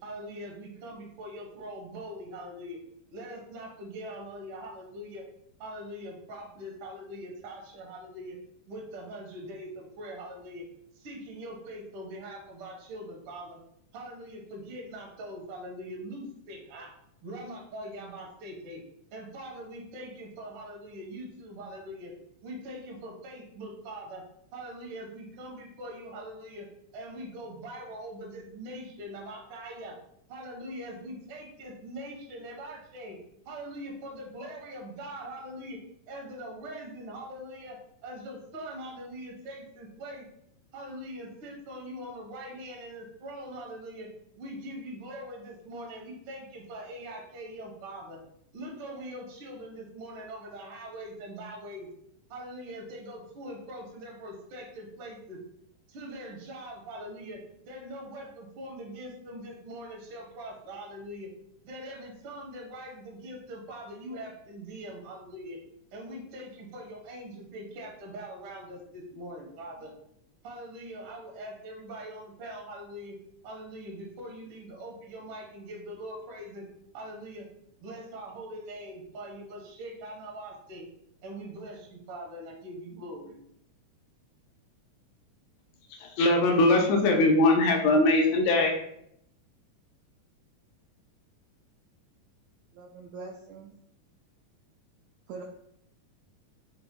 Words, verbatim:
Hallelujah, as we come before your throne boldly, hallelujah. Let us not forget, hallelujah, hallelujah, hallelujah, prophetess, hallelujah, Tasha, hallelujah, with the hundred days of prayer, hallelujah, seeking your face on behalf of our children, Father. Hallelujah, forget not those, hallelujah, loose it, and Father, we thank you for, hallelujah, YouTube, hallelujah. We thank you for Facebook, Father. Hallelujah, as we come before you, hallelujah, and we go viral over this nation, hallelujah, as we take this nation, hallelujah, for the glory of God, hallelujah, as it arisen, hallelujah, as your son, hallelujah, takes his place, hallelujah, sits on you on the right hand in his throne, hallelujah. We give you glory this morning. We thank you for A I K M, Father. Look over your children this morning over the highways and byways, hallelujah, as they go to and fro to their respective places, to their jobs, hallelujah. That no weapon formed against them this morning shall prosper, hallelujah. That every tongue that rises against them, Father, you have condemned, hallelujah. And we thank you for your angels that camped about around us this morning, Father. Hallelujah. I will ask everybody on the panel, hallelujah, hallelujah, before you leave to open your mic and give the Lord praise and hallelujah. Bless our holy name, Father. You must shake our namaste. And we bless you, Father, and I give you glory. Love and blessings, everyone. Have an amazing day. Love and blessings. Put a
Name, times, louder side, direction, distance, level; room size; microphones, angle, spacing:
voice 1, 0.0-2.8 3.1-5.2 5.6-8.4 8.7-10.6 10.9-13.6 13.9-16.9 17.2-18.8 19.1-22.1 22.4-24.2 24.5-26.7 26.9-29.9 30.3-33.2 33.4-35.8 36.1-40.3 40.7-44.1 44.4-48.2 48.5-51.9 52.3-55.4 55.9-57.4 57.6-61.3 61.6-65.6 65.9-69.9 70.4-73.2 73.4-76.6 76.9-77.5 77.8-80.9 81.2-83.4, right 1 dB, 70° right, 1.4 m, -42 dB
voice 2, 85.9-88.7, left 2 dB, 85° left, 1.6 m, -21 dB
voice 3, 92.7-93.7 95.3-95.4, right 4 dB, 90° right, 1.6 m, -42 dB
5.1 x 2.9 x 3.6 m
omnidirectional pair, 3.8 m